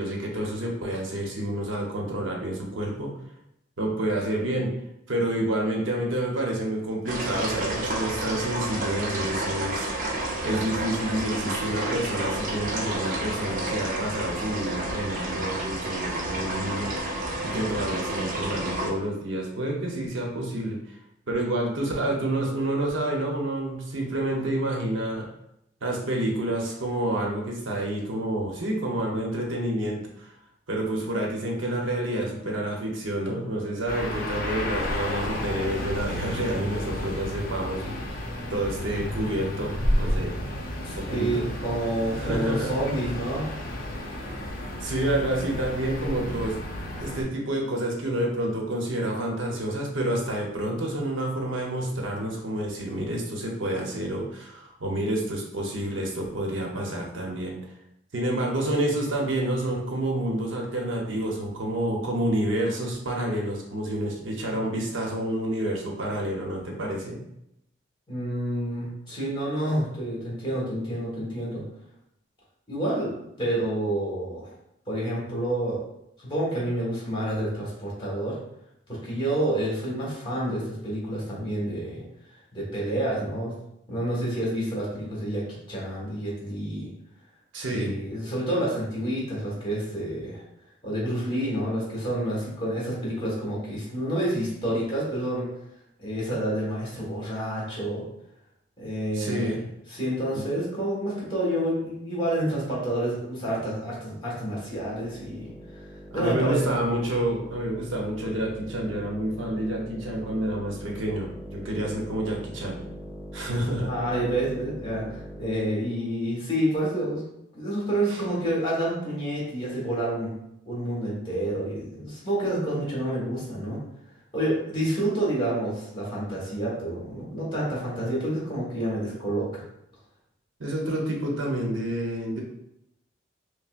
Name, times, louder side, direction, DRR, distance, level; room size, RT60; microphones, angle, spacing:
voice 1, 0.0-3.1 3.8-4.7 5.1-9.9 10.4-17.0 17.4-21.0 21.3-25.3 25.8-30.3 30.7-38.0 38.5-40.4 40.9-41.4 42.1-42.7 44.2-44.3 44.8-46.6 47.0-57.6 58.1-67.2 87.5-88.0 99.1-99.6 100.3-100.4 106.1-112.8 113.3-113.9 118.1-118.2 130.6-132.4, right 1 dB, 75° right, -1 dB, 0.8 m, -29 dB
sound 1, 7.1-18.9, right 1 dB, 40° right, 0.6 m, -30 dB
sound 2, 33.9-47.2, left 1 dB, 45° left, 0.6 m, -31 dB
voice 2, 40.8-43.5 68.1-71.6 72.7-74.5 74.9-75.8 76.2-78.4 78.9-82.0 82.5-83.5 83.9-86.9 87.7-90.4 90.8-95.4 96.0-98.0 98.8-99.5 99.9-105.5 106.1-106.8 113.9-117.2 117.5-120.4 120.7-123.8 124.3-129.6, right 1 dB, 25° left, -6 dB, 1.5 m, -28 dB
sound 3, 104.7-115.7, equal, 5° right, 1.2 m, -42 dB
5.5 x 2.0 x 2.5 m, 0.80 s
head